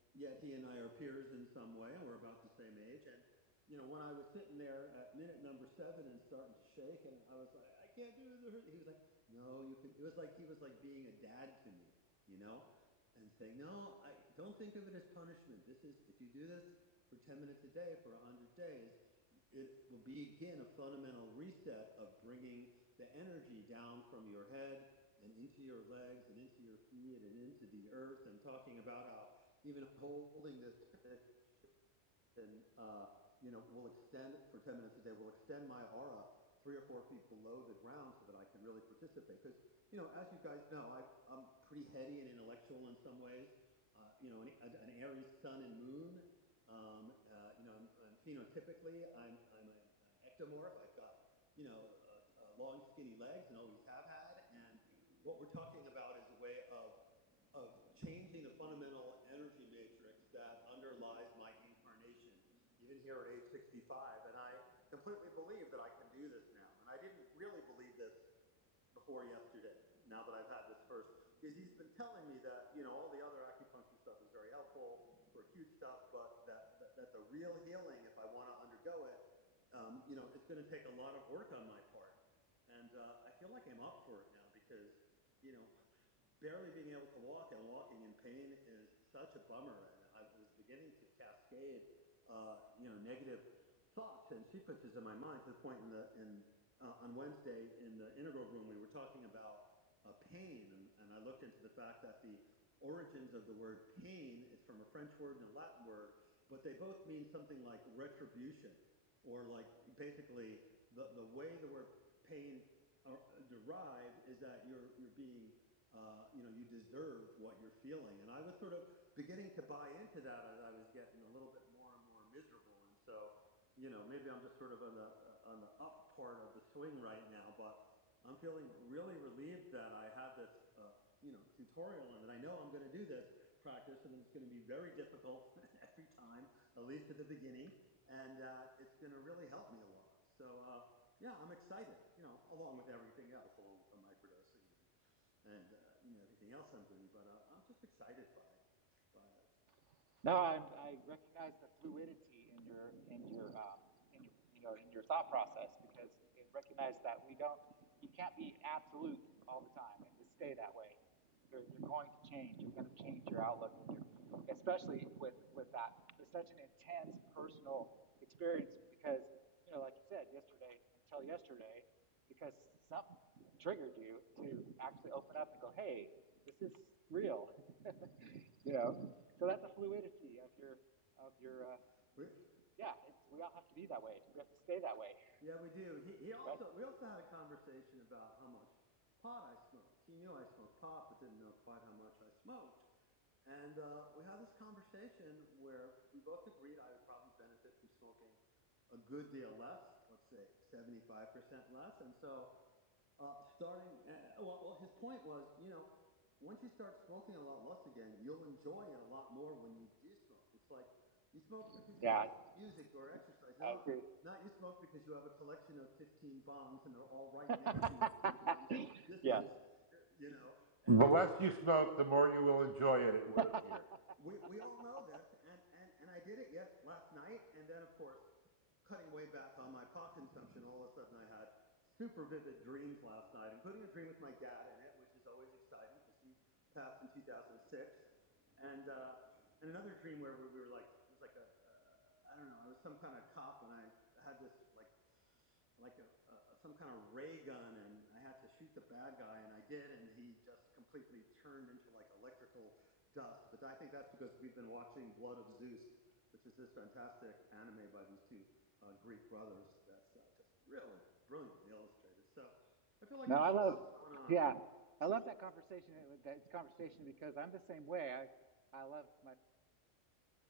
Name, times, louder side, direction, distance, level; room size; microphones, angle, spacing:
voice 1, 0.1-3.2 3.7-8.9 9.3-11.9 12.3-12.9 13.1-16.6 17.1-19.0 19.3-24.8 25.2-30.8 31.0-31.2 32.4-33.1 33.4-36.2 36.6-39.6 39.9-43.5 43.9-46.2 46.7-51.1 51.6-56.9 57.5-68.1 68.9-79.2 79.7-82.1 82.7-85.0 85.4-86.1 86.4-90.9 91.2-91.8 92.2-96.4 96.8-99.6 100.0-102.4 102.8-108.8 109.2-110.6 110.9-111.9 112.2-112.6 113.0-115.5 115.9-123.3 123.8-127.7 128.2-130.9 131.2-137.7 138.1-140.8 141.2-144.7 145.0-147.6 147.9-148.6 149.1-149.5 182.2-182.4 185.4-188.7 189.2-192.7 193.4-197.6 197.9-198.4 198.9-202.5 203.2-205.8 206.4-210.4 210.7-210.8 211.3-212.3 212.6-213.8 214.2-218.7 219.1-219.4 219.9-221.0 224.2-228.2 228.8-231.5 231.9-236.3 236.7-238.1 238.6-244.9 245.1-256.0 256.4-258.4 258.8-260.3 260.7-261.0 261.3-262.7 263.0-264.4, equal, 10° right, 2.3 m, -54 dB
voice 2, 150.2-151.5 151.8-153.8 154.1-156.1 156.4-157.6 158.0-159.2 159.5-160.1 160.4-160.9 161.5-165.9 166.3-167.9 168.4-168.7 169.0-169.2 169.7-170.8 171.1-171.8 172.4-172.5 172.9-173.0 173.4-176.1 176.6-176.7 177.1-177.5 177.8-180.8 181.2-181.8 182.8-185.1 186.5-186.6 212.0-212.3 213.6-214.0 217.5-219.4 223.4-223.8 263.3-263.8 264.3-264.6 265.0-268.3 268.7-269.3, right 6 dB, 70° right, 1.6 m, -43 dB
voice 3, 220.9-223.4, right 3 dB, 25° right, 1.1 m, -32 dB
25.5 x 23.5 x 9.2 m
omnidirectional pair, 1.3 m